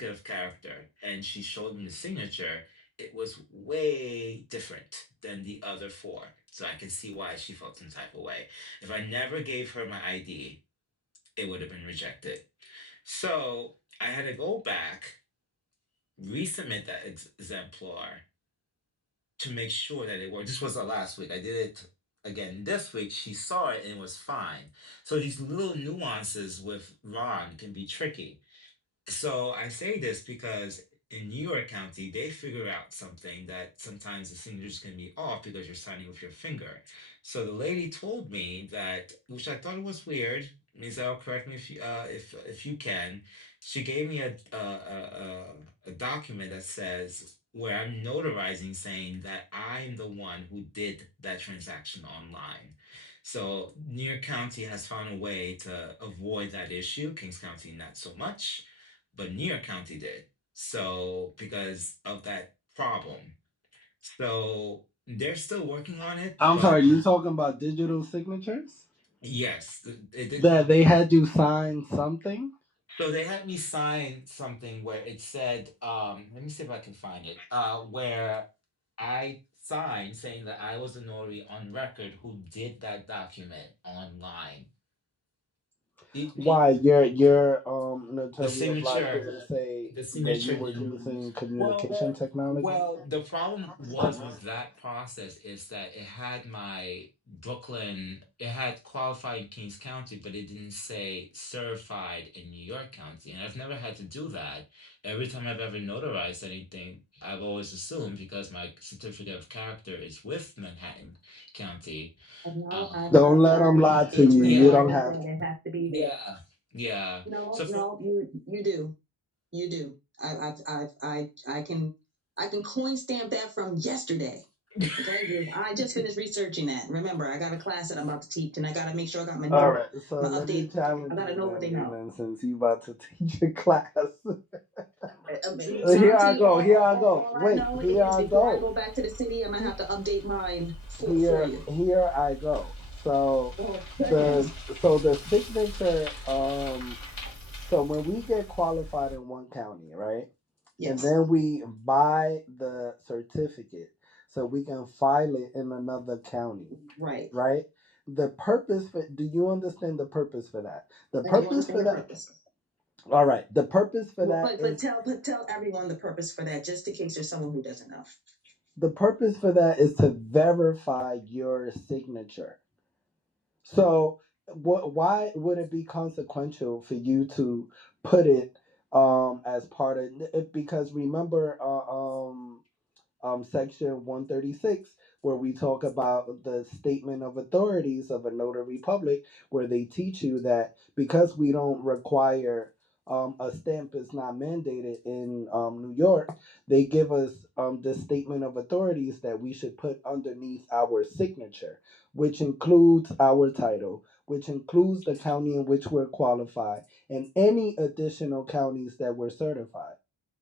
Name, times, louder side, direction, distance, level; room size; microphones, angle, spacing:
voice 1, 0.0-10.5 11.4-13.7 14.0-15.2 16.2-18.2 19.4-21.9 22.2-28.7 29.1-30.8 31.1-39.0 39.3-50.9 51.2-60.2 60.5-62.4 62.7-63.3 64.0-64.8 65.1-66.7 69.2-70.4 72.9-78.5 79.0-79.4 79.7-84.6 86.1-86.6 88.4-89.2 89.8-90.9 91.2-91.9 92.5-113.1 114.4-114.8 115.9-116.4 116.7-117.8 124.7-125.8 135.9-136.0, left 2 dB, 30° left, 1.4 m, -35 dB
voice 2, 66.4-68.7 70.4-72.5 86.5-89.9 90.1-92.6 94.0-94.1 113.1-115.1 129.5-134.4 135.0-135.1 135.7-138.6 139.6-139.7 141.1-142.7 143.0-143.5 144.1-144.5 144.8-147.0 147.7-150.2 150.9-153.9 154.4-156.7 157.3-157.6 158.1-161.9 163.1-164.7 168.8-172.5 173.6-174.1 174.5-178.4 178.9-182.6 183.2-184.8 185.2-190.7 191.0-192.7 193.1-197.3 197.6-204.0 204.3-206.8 207.1-209.9, left 2 dB, 5° left, 0.3 m, -25 dB
voice 3, 112.4-113.8 114.1-116.1 117.3-118.9 119.5-119.9 120.2-121.9 122.4-124.4 125.0-129.7 130.2-130.7 131.1-131.9 135.3-141.6 143.6-144.4 150.8-151.1 157.0-157.3 161.2-162.2 164.2-168.1, right 2 dB, 25° right, 1.0 m, -31 dB
Bicycle, 137.5-149.2, equal, 75° left, 1.5 m, -42 dB
3.3 x 2.8 x 3.1 m
wide cardioid pair, 60°, 48 cm